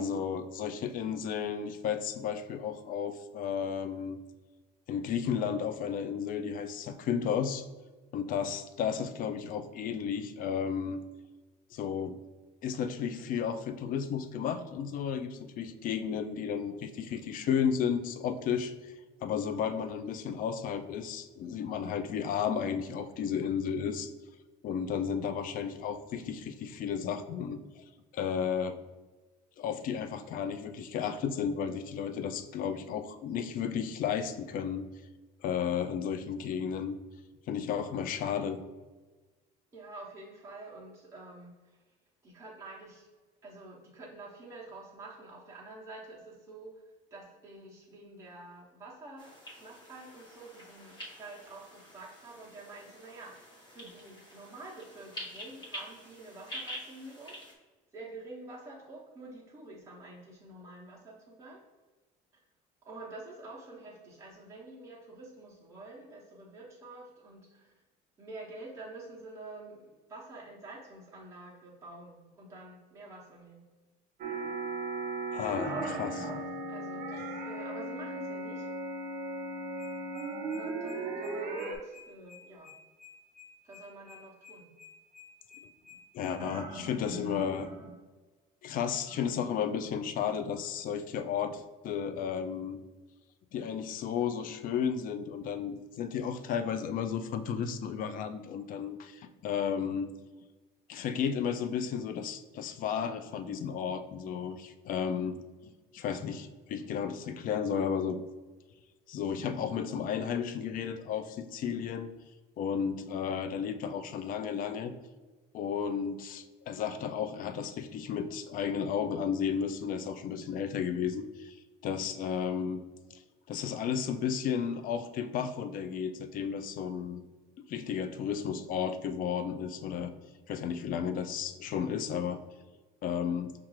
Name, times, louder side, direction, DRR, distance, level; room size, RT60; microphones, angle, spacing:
voice 1, 0.0-4.2 4.9-7.7 8.1-11.0 11.7-12.1 12.6-18.9 19.2-24.1 24.6-27.8 28.1-28.7 29.6-34.9 35.4-36.9 37.5-38.6 75.3-75.7 76.0-76.1 86.1-87.7 88.6-92.8 93.5-100.1 100.9-105.4 105.9-108.2 109.1-112.1 112.6-114.9 115.5-121.6 121.8-122.8 123.5-127.2 127.7-130.1 130.5-132.4 133.0-133.5, left 7 dB, 50° left, 10 dB, 0.4 m, -33 dB
voice 2, 39.7-41.5 42.2-43.1 43.4-46.8 47.1-57.4 57.9-61.6 62.8-67.7 68.2-73.6 75.6-78.7 80.6-82.7 83.6-84.7 86.4-88.0 89.1-90.0, right 1 dB, 15° right, -5 dB, 0.8 m, -47 dB
sound 1, 49.2-57.5, equal, 25° left, 1.0 m, -47 dB
sound 2, 74.2-81.8, right 2 dB, 55° right, 0.7 m, -37 dB
sound 3, 79.7-86.3, left 8 dB, 85° left, 1.5 m, -53 dB
5.8 x 2.4 x 3.1 m, 1.3 s
cardioid pair, 120°, 18 cm